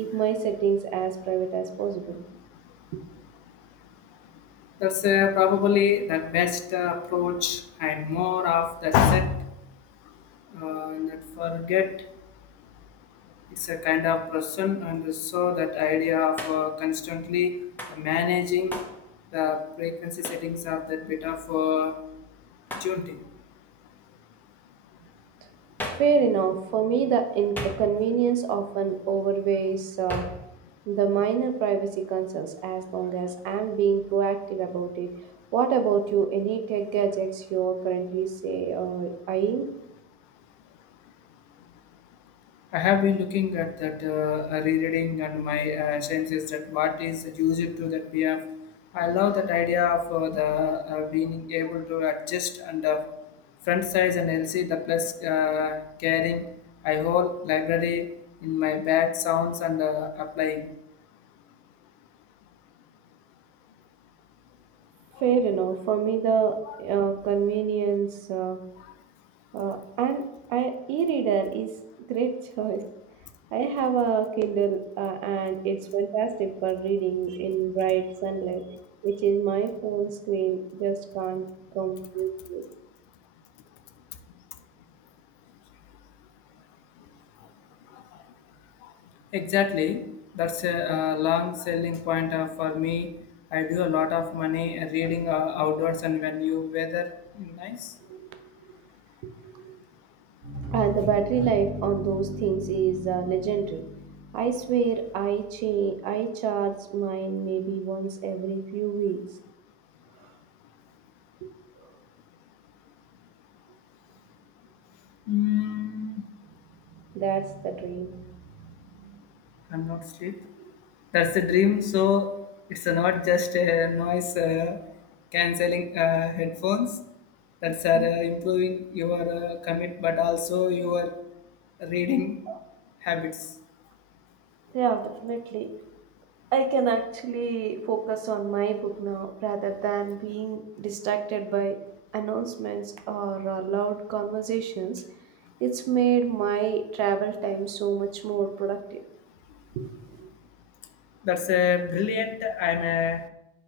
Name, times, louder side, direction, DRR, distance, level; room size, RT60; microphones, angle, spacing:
voice 1, 0.0-2.2 2.9-3.0 26.0-30.2 30.9-35.1 35.5-39.7 65.2-68.6 69.5-70.2 70.5-71.7 72.1-72.8 73.5-78.8 79.0-81.4 81.7-82.6 98.1-98.3 99.6-99.7 100.7-103.8 104.3-109.2 117.1-118.3 119.0-119.2 127.9-128.1 132.5-132.6 134.7-135.7 136.5-141.8 142.1-145.0 145.6-149.0 149.8-149.9 150.2-150.3, right 7 dB, 55° right, 8 dB, 0.6 m, -26 dB
voice 2, 4.8-9.3 10.5-11.9 13.7-17.5 17.9-18.8 19.3-22.0 22.8-23.2 42.7-48.4 48.9-53.0 53.7-56.4 56.8-58.1 58.4-60.6 66.7-66.8 89.3-90.0 90.3-93.1 93.5-97.1 97.4-97.9 115.3-116.1 119.7-120.3 121.1-122.3 122.7-124.8 125.3-127.0 127.6-131.1 131.8-132.4 133.0-133.3 151.2-153.2, left 9 dB, 50° left, 10 dB, 0.5 m, -25 dB
Hands, 16.4-16.8 17.8-18.0 18.7-19.0 20.2-20.5 22.7-23.0 25.8-26.2 27.5-28.1 30.1-30.4, left 1 dB, 5° left, 0.8 m, -35 dB
sound 1, 100.4-105.3, left 1 dB, 35° right, 1.2 m, -36 dB
4.7 x 4.2 x 2.3 m, 0.87 s
hypercardioid pair, 80°, 32 cm